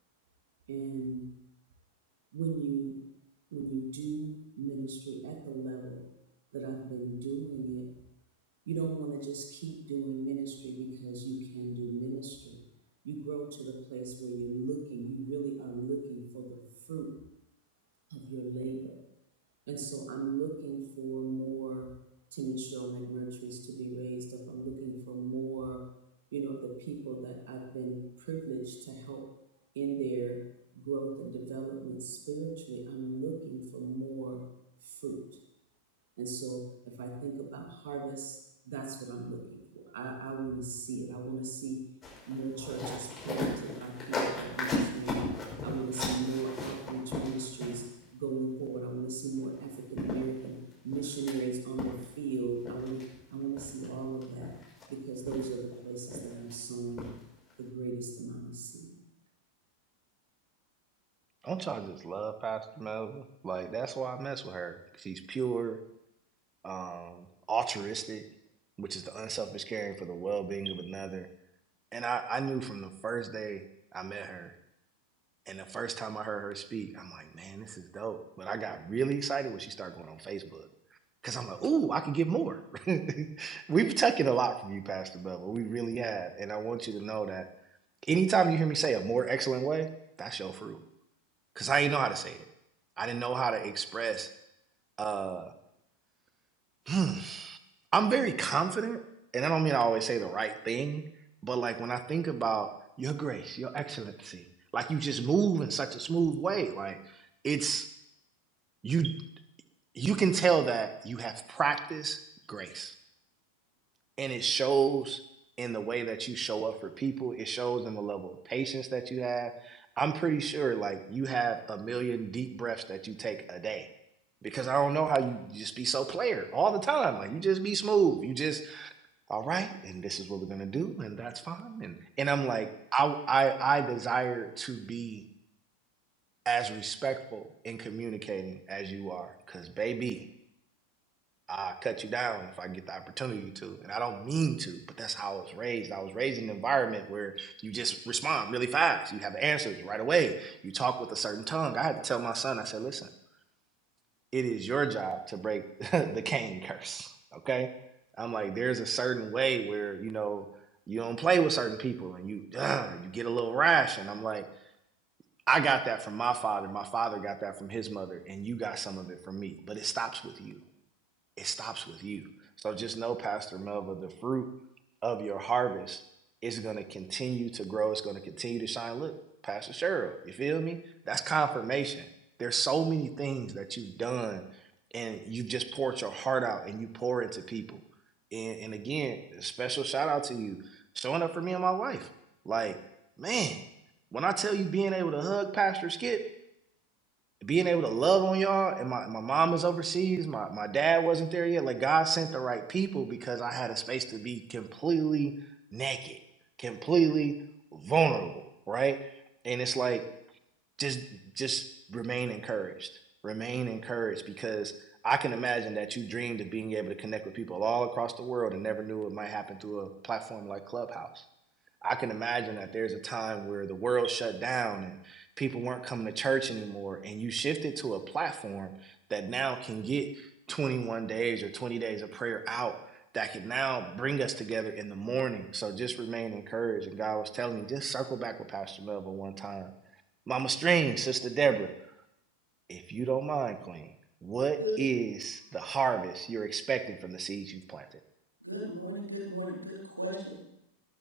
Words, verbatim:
And when you when you do ministry at the level that I've been doing it, you don't want to just keep doing ministry because you can do ministry. You grow to the place where you're looking, you really are looking for the fruit of your labor. And so I'm looking for more Tim and Cheryl McMurtry's to be raised up. I'm looking for more, you know, the people that I've been privileged to help in their growth and development spiritually. I'm looking for more fruit. And so if I think about harvest, that's what I'm looking for. I, I want to see it. I want to see more churches planted out here. I want to see more outreach ministries going forward. I want to see more African American missionaries on the field. I want, I want to see all of that because those are the places that I'm sowing the greatest amount of seed. Don't y'all just love Pastor Melvin? Like, that's why I mess with her. She's pure, um, altruistic, which is the unselfish caring for the well-being of another. And I, I knew from the first day I met her, and the first time I heard her speak, I'm like, man, this is dope. But I got really excited when she started going on Facebook. Because I'm like, ooh, I can get more. We've taken a lot from you, Pastor Melvin. We really have. And I want you to know that anytime you hear me say a more excellent way, that's your fruit. Because I didn't know how to say it. I didn't know how to express. Uh, hmm, I'm very confident, and I don't mean I always say the right thing, but like when I think about your grace, your excellency, like you just move in such a smooth way. Like it's, you, you can tell that you have practiced grace. And it shows in the way that you show up for people. It shows in the level of patience that you have. I'm pretty sure like you have a million deep breaths that you take a day, because I don't know how you just be so player all the time. Like you just be smooth. You just, all right, and this is what we're gonna do, and that's fine. And and I'm like, I I, I desire to be as respectful in communicating as you are, because baby, I cut you down if I get the opportunity to. And I don't mean to, but that's how I was raised. I was raised in an environment where you just respond really fast. You have answers right away. You talk with a certain tongue. I had to tell my son, I said, listen, it is your job to break the Cain curse, okay? I'm like, there's a certain way where, you know, you don't play with certain people and you, uh, you get a little rash. And I'm like, I got that from my father. My father got that from his mother, and you got some of it from me. But it stops with you. It stops with you. So just know, Pastor Melva, the fruit of your harvest is going to continue to grow. It's going to continue to shine. Look, Pastor Cheryl, you feel me? That's confirmation. There's so many things that you've done, and you've just poured your heart out and you pour into people. And, and again, a special shout out to you showing up for me and my wife. Like, man, when I tell you being able to hug Pastor Skip, being able to love on y'all, and my, my mom is overseas, my, my dad wasn't there yet. Like, God sent the right people because I had a space to be completely naked, completely vulnerable, right? And it's like, just just remain encouraged. Remain encouraged, because I can imagine that you dreamed of being able to connect with people all across the world and never knew it might happen through a platform like Clubhouse. I can imagine that there's a time where the world shut down and people weren't coming to church anymore, and you shifted to a platform that now can get twenty-one days or twenty days of prayer out, that can now bring us together in the morning. So just remain encouraged. And God was telling me, just circle back with Pastor Melvin one time. Mama String, Sister Deborah, if you don't mind, Queen, what is the harvest you're expecting from the seeds you've planted? Good morning, good morning, good question.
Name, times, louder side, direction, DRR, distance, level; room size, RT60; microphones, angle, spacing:
voice 1, 0.7-1.2 2.3-3.0 3.5-6.0 6.5-7.9 8.7-12.6 13.0-16.6 16.9-17.1 18.1-19.0 19.7-21.9 22.3-25.8 26.3-29.3 29.8-30.4 30.7-34.4 34.8-35.2 36.2-38.4 38.7-41.8 42.3-45.3 45.6-47.9 48.1-50.6 50.8-54.5 54.9-57.1 57.6-59.0, right 5 dB, 60° right, 4 dB, 2.1 m, -37 dB
sound 1, 42.0-48.0 49.6-49.7 50.0-51.3 51.8-52.4 52.6-53.0 53.6-53.9 54.2-54.8 55.3-55.7 56.1-56.5 57.0-57.2 57.5-57.6, left 2 dB, 20° left, 6.1 m, -37 dB
voice 2, 61.4-65.8 66.6-68.2 68.8-71.3 71.9-73.6 73.9-74.5 75.5-80.7 81.2-87.5 88.0-89.9 90.2-90.8 91.6-92.4 93.0-94.3 95.0-95.5 96.9-97.6 97.9-99.0 99.3-101.0 101.4-102.7 103.0-104.5 104.7-107.2 107.4-107.9 108.8-109.2 109.9-112.2 112.5-112.9 114.2-115.2 115.6-123.9 124.4-128.9 129.3-135.2 136.4-140.2 141.5-153.1 154.3-157.7 158.2-160.5 160.9-164.5 165.5-170.6 171.4-172.2 172.6-174.5 175.0-176.0 176.4-179.1 179.4-180.8 181.1-182.1 182.4-184.4 184.9-187.8 188.3-192.1 192.4-192.8 193.2-193.6 194.1-196.2 197.4-205.3 205.7-206.2 206.6-207.4 207.7-209.1 209.4-210.0 210.8-212.9 213.2-214.7 215.0-221.2 221.8-232.7 233.1-239.7 240.3-241.7 242.7-243.9 244.2-248.0, right 6 dB, 20° right, 11 dB, 1.0 m, -31 dB
voice 3, 248.4-250.3, equal, 85° right, 1 dB, 2.8 m, -36 dB
20.5 x 14.0 x 3.0 m, 0.80 s
figure-of-eight pair, 90°, 0 cm